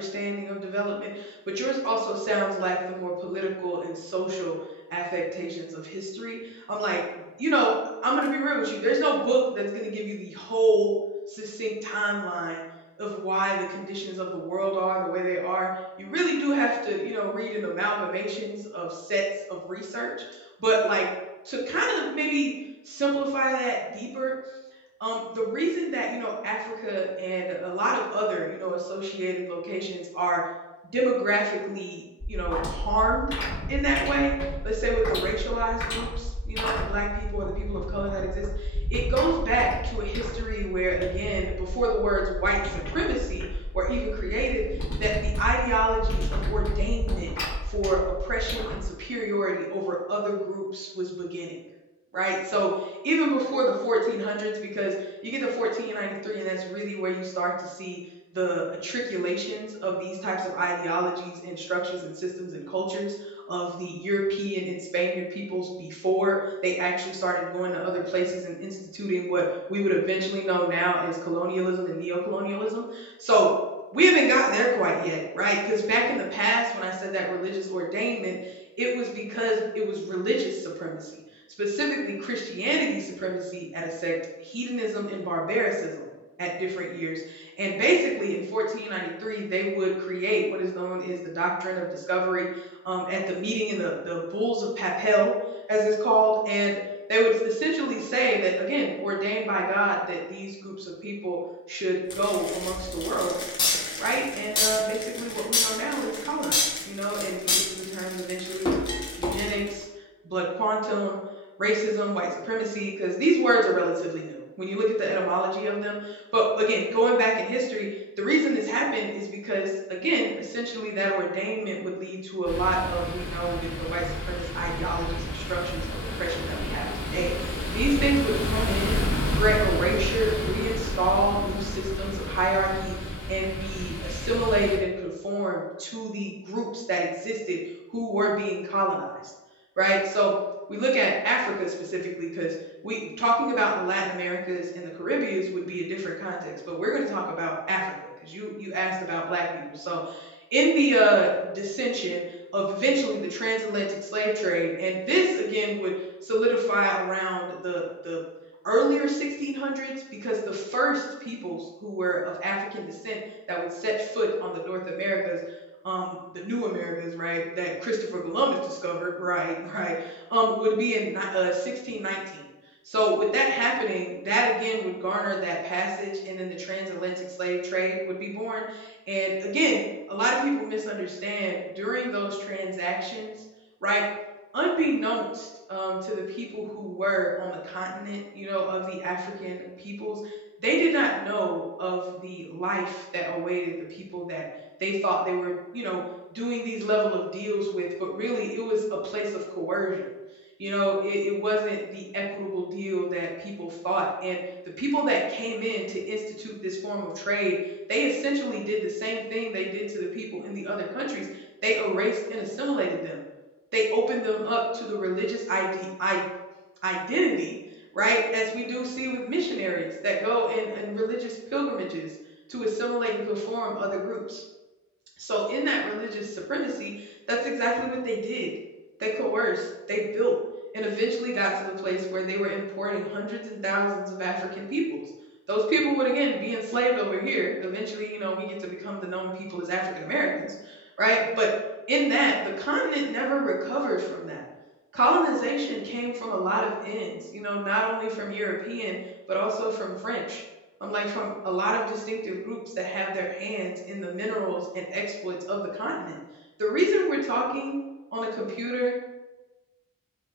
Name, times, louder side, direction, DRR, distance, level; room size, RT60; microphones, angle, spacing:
voice 1, 0.0-4.6 4.9-10.9 11.3-12.6 13.0-15.7 16.0-21.1 21.4-22.5 22.8-24.4 25.0-30.4 30.9-33.3 33.7-34.3 34.6-47.3 47.7-51.6 52.1-58.0 58.3-73.5 73.9-81.2 81.6-84.1 84.4-86.1 86.4-95.3 95.7-96.8 97.1-101.4 101.7-103.4 104.0-106.6 106.8-109.9 110.2-111.2 111.6-129.0 129.4-137.6 137.9-139.2 139.8-140.3 140.7-142.5 142.8-158.2 158.6-159.9 160.2-163.2 163.5-165.4 165.8-172.5 172.8-183.3 183.8-184.0 184.5-194.4 194.8-196.0 196.3-200.1 200.6-204.4 204.8-213.2 213.7-216.2 216.8-217.6 217.9-222.1 222.5-224.4 225.2-228.5 229.0-230.3 230.7-235.0 235.5-241.5 241.9-244.4 244.9-249.0 249.3-250.4 250.8-256.2 256.6-257.8 258.1-258.9, right 1 dB, 55° right, -2 dB, 0.7 m, -27 dB
sound 1, 32.2-48.8, left 1 dB, 65° left, 1.2 m, -31 dB
sound 2, 102.1-109.8, left 2 dB, 20° left, 0.5 m, -28 dB
sound 3, 122.4-134.8, left 1 dB, 85° left, 1.3 m, -30 dB
4.2 x 2.1 x 3.9 m, 1.1 s
head